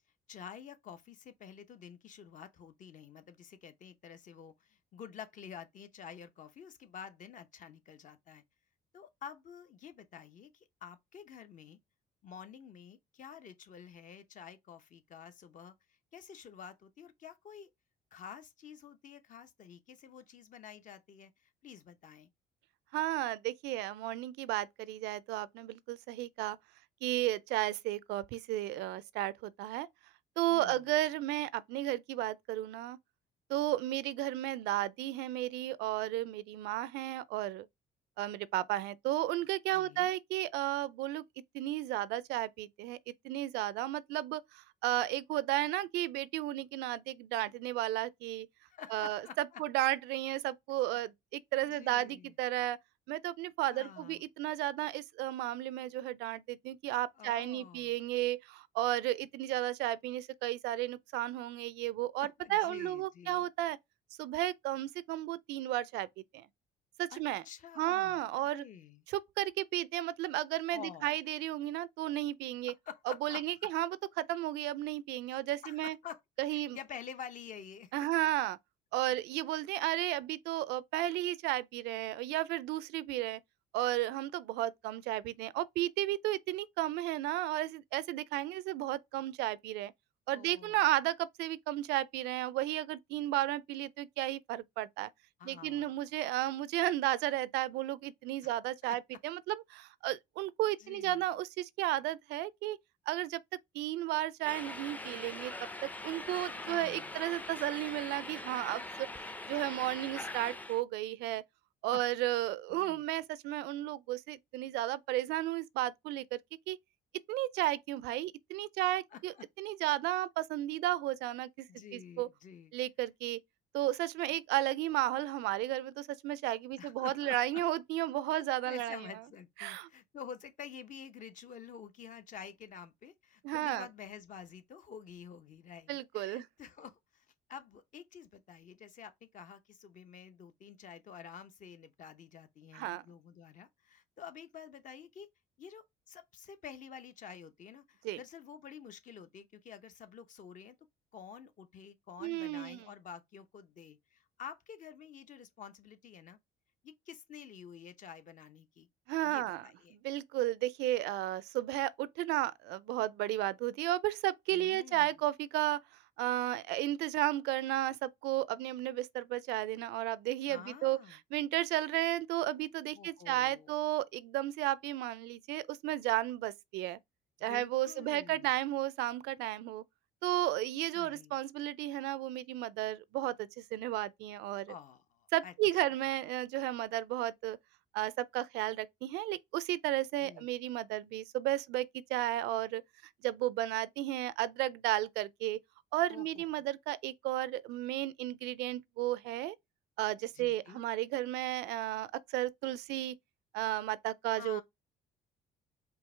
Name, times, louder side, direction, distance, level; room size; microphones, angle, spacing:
voice 1, 0.3-8.4 8.9-11.8 12.2-15.7 16.1-17.7 18.1-21.3 21.6-22.3 30.5-30.9 39.7-40.1 48.7-49.6 51.6-52.3 53.7-54.2 57.2-57.9 62.2-63.4 67.1-69.0 70.7-71.2 72.9-73.7 75.3-77.9 90.3-90.9 95.4-96.0 98.4-98.5 98.8-99.0 100.8-101.2 106.6-107.2 111.9-112.0 112.8-113.0 119.1-119.4 121.7-122.7 126.8-127.3 128.3-145.3 145.6-150.8 151.1-156.4 156.8-158.9 159.2-160.0 164.5-165.1 170.5-171.2 172.9-173.7 177.4-178.5 180.9-181.4 184.7-185.5 190.2-190.5 196.1-196.4 200.3-200.8 204.4-204.6, left 8 dB, 50° left, 0.8 m, -49 dB
voice 2, 22.9-26.6 27.0-29.9 30.4-33.0 33.5-37.7 38.2-41.2 41.5-43.0 43.2-48.5 48.9-52.8 53.1-63.8 64.2-66.1 66.3-66.5 67.0-67.4 67.8-68.6 69.1-72.7 73.2-73.9 74.2-76.0 76.4-76.8 77.9-78.6 78.9-83.4 83.7-89.9 90.3-95.1 95.4-102.8 103.1-103.4 103.7-105.5 105.8-109.1 109.5-111.4 111.8-116.4 116.7-116.8 117.3-121.7 121.9-122.3 122.7-123.4 123.7-129.0 129.6-129.9 133.4-133.9 135.9-136.5 142.7-143.0 148.0-148.2 152.2-152.9 159.1-159.7 159.9-165.8 166.2-171.0 171.3-177.0 177.4-179.8 180.2-184.7 185.3-187.6 187.9-192.8 193.2-195.6 195.9-199.6 200.0-203.2 203.5-204.6, right 15 dB, 85° right, 0.4 m, -33 dB
sound 1, 104.4-110.8, left 2 dB, 10° left, 0.4 m, -43 dB
4.7 x 2.8 x 3.2 m
cardioid pair, 110°, 17 cm